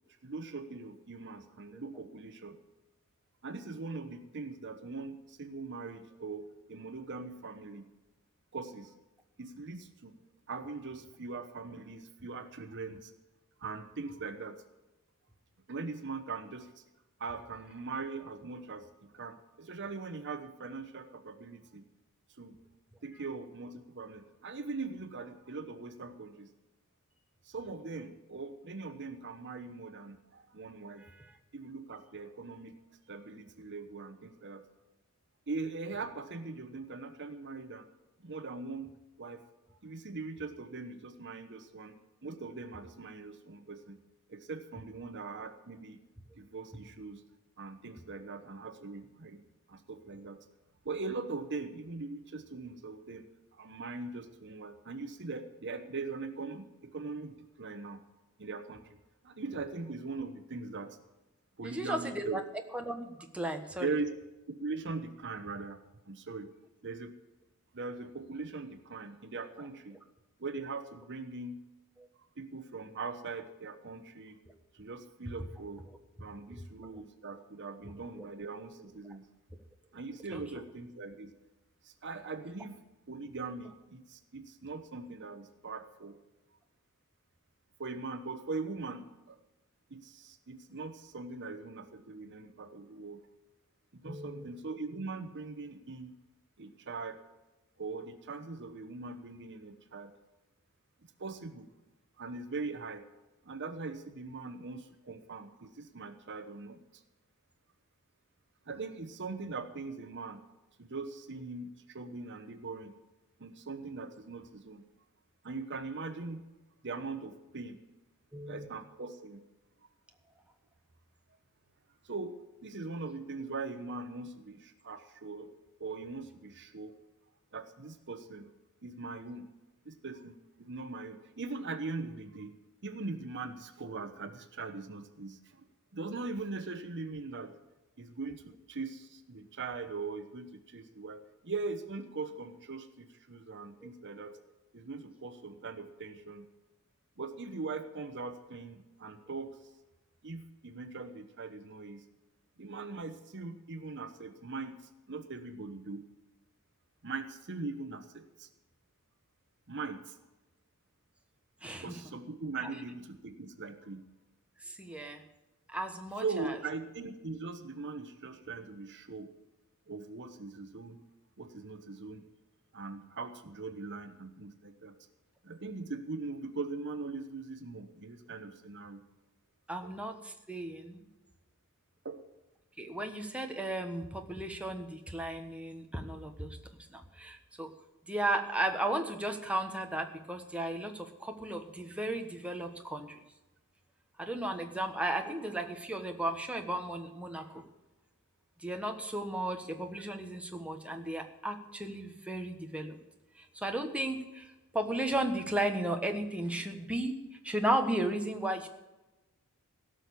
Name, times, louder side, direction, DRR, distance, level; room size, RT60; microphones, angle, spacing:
voice 1, 0.2-2.6 3.4-7.9 8.5-8.9 9.4-10.1 10.5-13.1 13.6-14.6 15.7-16.8 17.2-21.8 22.4-22.6 23.0-26.5 27.4-31.1 31.5-32.7 33.1-34.6 35.5-37.9 38.2-38.9 39.2-39.4 39.8-42.0 42.2-44.0 44.3-46.0 46.4-47.2 47.6-49.4 49.7-50.4 50.8-53.2 53.5-58.0 58.4-59.0 59.2-61.0 61.6-62.4 63.8-64.1 64.5-65.8 66.1-66.5 66.8-67.1 67.7-70.0 70.4-71.6 72.4-74.4 74.7-75.8 76.2-79.3 79.9-81.3 81.8-82.8 83.1-86.2 87.8-89.4 89.9-93.2 93.9-96.2 96.6-97.2 97.8-100.1 101.2-101.7 102.2-103.0 103.4-107.0 108.7-110.4 110.8-112.9 113.4-114.8 115.4-116.4 116.8-117.8 118.5-119.4 122.0-122.3 122.6-125.5 125.8-126.9 127.5-128.5 128.8-129.5 129.8-132.5 132.8-135.7 135.9-137.5 138.0-144.4 144.7-146.5 147.2-149.7 150.2-152.0 152.6-156.0 157.0-158.5 159.7-160.2 161.8-164.1 166.2-169.3 169.9-171.0 171.4-172.2 172.7-175.0 175.4-179.0 179.8-179.9 182.0-182.2 194.7-194.8, right 3 dB, 55° right, 9 dB, 1.0 m, -41 dB
voice 2, 61.6-62.4 62.7-63.9 72.0-72.1 78.2-78.3 80.3-80.4 94.0-94.4 118.3-118.7 143.8-143.9 161.6-161.8 162.6-162.7 164.6-165.2 165.7-166.5 179.7-181.1 182.8-186.6 186.9-187.7 188.1-193.2 194.2-197.6 198.6-203.0 203.4-207.1 207.4-208.7, right 1 dB, 5° right, 3 dB, 1.3 m, -35 dB
17.0 x 6.4 x 8.5 m, 1.1 s
head